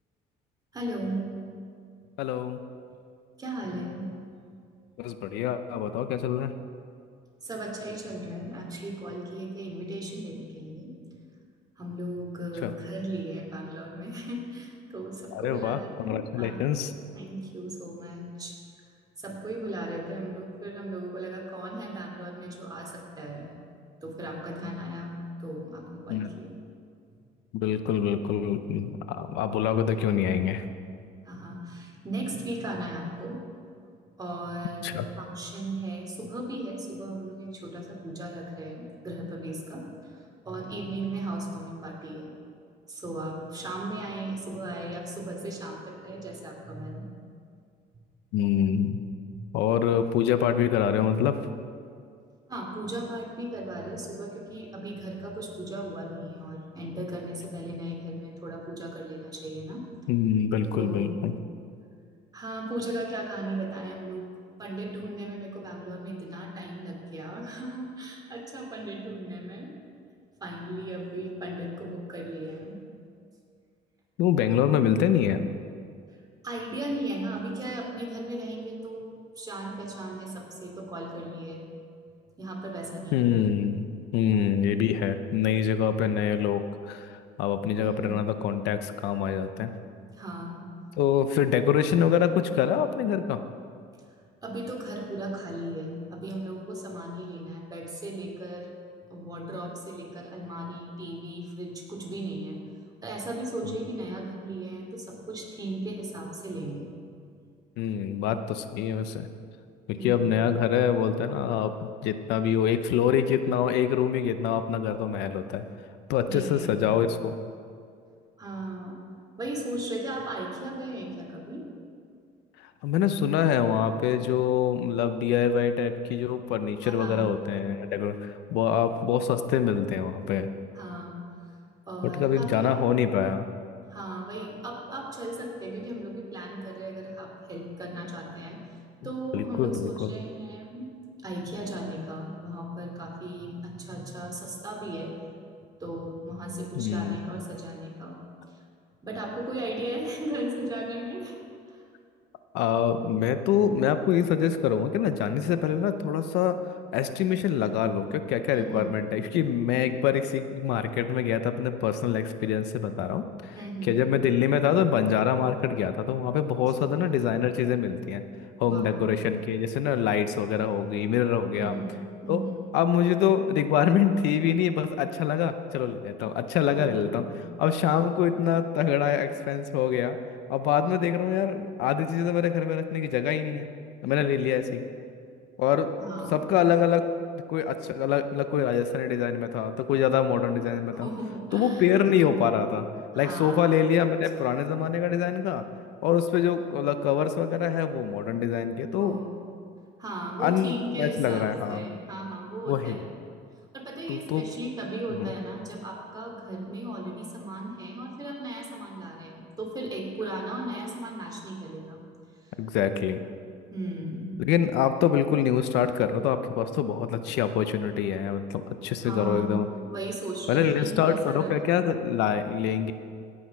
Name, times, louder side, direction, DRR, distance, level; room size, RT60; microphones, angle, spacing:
voice 1, 0.7-1.3 3.4-4.1 7.4-10.9 11.8-16.7 17.1-18.5 19.2-23.5 24.0-26.5 31.2-33.4 34.2-42.3 42.9-47.1 49.3-49.5 52.5-59.9 60.8-61.2 62.3-64.3 64.6-69.7 70.4-72.8 76.4-81.7 82.4-83.4 87.8-88.2 90.1-90.7 94.4-98.7 99.1-102.6 103.0-106.9 109.9-110.4 116.2-116.8 118.4-119.0 119.4-121.7 126.8-127.3 130.7-131.3 131.9-132.8 133.9-138.6 139.0-140.9 141.2-145.1 145.8-148.2 149.0-151.4 151.7-151.8 158.5-158.9 163.5-163.9 166.6-167.0 168.6-169.0 171.5-172.5 176.7-177.4 186.0-186.5 190.9-191.8 193.1-193.9 199.0-199.3 200.0-203.1 203.7-212.0 212.4-212.6 213.7-214.4 219.0-221.9, right 1 dB, 20° right, 0 dB, 2.6 m, -36 dB
voice 2, 2.2-2.6 5.0-6.5 12.6-12.7 15.3-16.9 26.1-26.3 27.5-30.6 34.8-35.1 48.3-49.0 49.5-51.4 60.1-61.3 74.2-75.4 83.1-83.8 84.1-89.7 91.0-93.4 103.7-103.8 107.8-109.3 109.9-115.6 116.1-117.3 122.8-130.5 132.0-133.4 139.3-140.1 146.8-147.2 152.5-156.6 156.9-163.6 163.9-168.2 168.6-171.7 172.3-172.4 172.7-177.2 177.6-180.2 180.5-183.7 184.0-184.8 185.6-185.9 186.3-187.0 187.5-191.1 191.5-192.8 193.2-195.6 196.0-199.2 200.4-201.8 202.7-203.0 204.1-204.4 205.1-205.3 212.6-213.2 214.4-219.7 220.5-222.9, left 9 dB, 90° left, 11 dB, 0.6 m, -25 dB
17.0 x 6.4 x 5.9 m, 2.3 s
cardioid pair, 110°, 17 cm